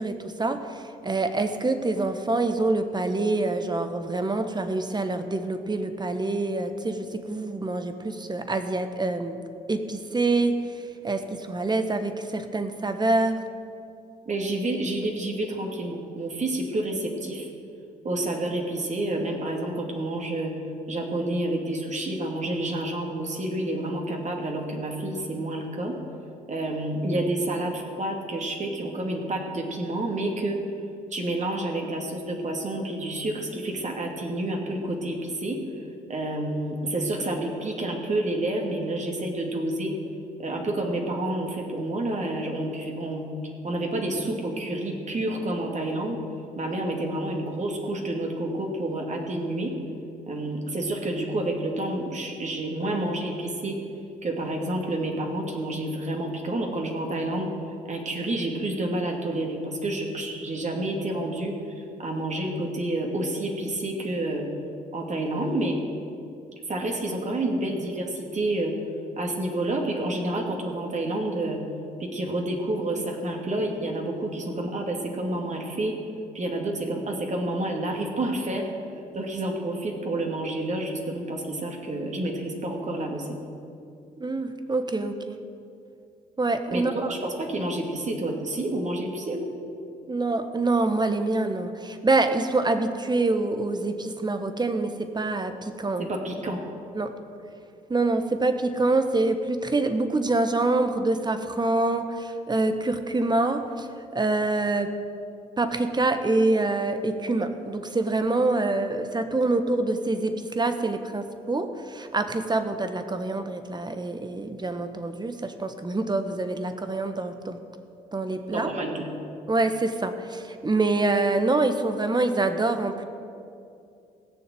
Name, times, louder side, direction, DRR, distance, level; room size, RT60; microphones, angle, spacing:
voice 1, 0.0-9.4 9.7-10.6 11.0-13.4 84.2-85.4 86.4-87.1 90.1-96.1 96.9-97.1 97.9-104.9 105.6-117.6 118.1-118.7 119.5-123.0, right 2 dB, 25° right, 8 dB, 1.3 m, -26 dB
voice 2, 14.3-17.5 18.0-20.5 20.9-26.0 26.5-30.6 31.1-35.6 36.1-39.9 40.4-43.2 43.6-46.2 46.6-49.8 50.3-53.8 54.2-57.5 57.9-64.5 64.9-65.8 66.7-68.7 69.2-71.6 72.0-76.0 76.3-78.7 79.1-83.3 86.7-89.5 96.0-96.6 118.5-119.1, right 1 dB, 45° right, 1 dB, 2.5 m, -29 dB
17.0 x 6.9 x 7.8 m, 2.5 s
supercardioid pair, 55°, 17 cm